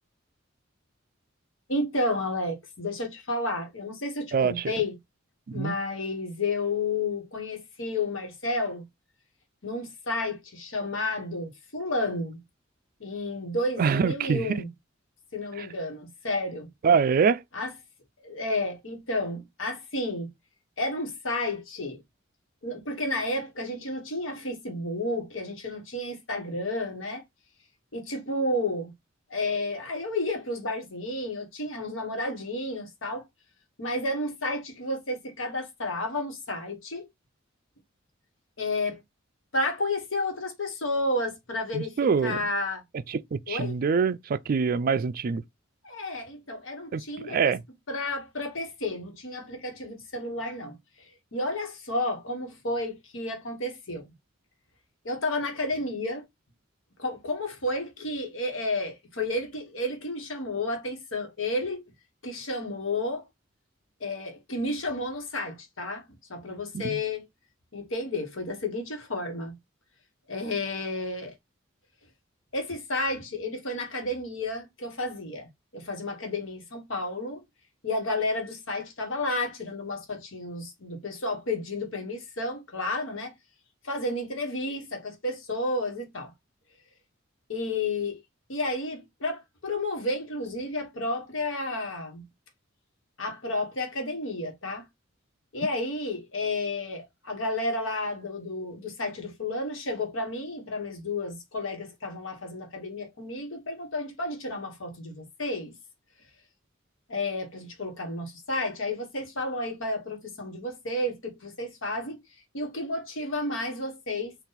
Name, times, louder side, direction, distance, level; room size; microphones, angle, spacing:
voice 1, 1.7-5.0 5.5-8.8 9.6-12.4 13.0-14.7 15.3-16.7 17.5-17.7 18.2-20.3 20.8-22.0 22.6-27.2 27.9-28.9 29.3-33.2 33.8-37.1 38.6-39.0 39.5-41.9 42.2-42.8 43.5-43.8 45.8-47.5 47.9-50.8 51.3-54.1 55.0-56.2 57.0-61.8 62.2-63.2 64.0-66.0 66.3-67.3 67.7-69.6 70.3-71.3 72.5-77.4 77.8-83.3 83.8-86.3 87.5-88.2 88.5-92.3 93.2-94.8 95.5-105.7 107.1-112.2 112.5-114.3, left 2 dB, 75° left, 1.3 m, -31 dB
voice 2, 4.3-4.7 5.5-5.8 13.8-14.5 15.6-15.7 16.8-17.4 41.7-42.4 43.1-45.4 46.9-47.6 66.7-67.0, right 6 dB, 45° right, 0.3 m, -25 dB
4.1 x 2.5 x 3.8 m
head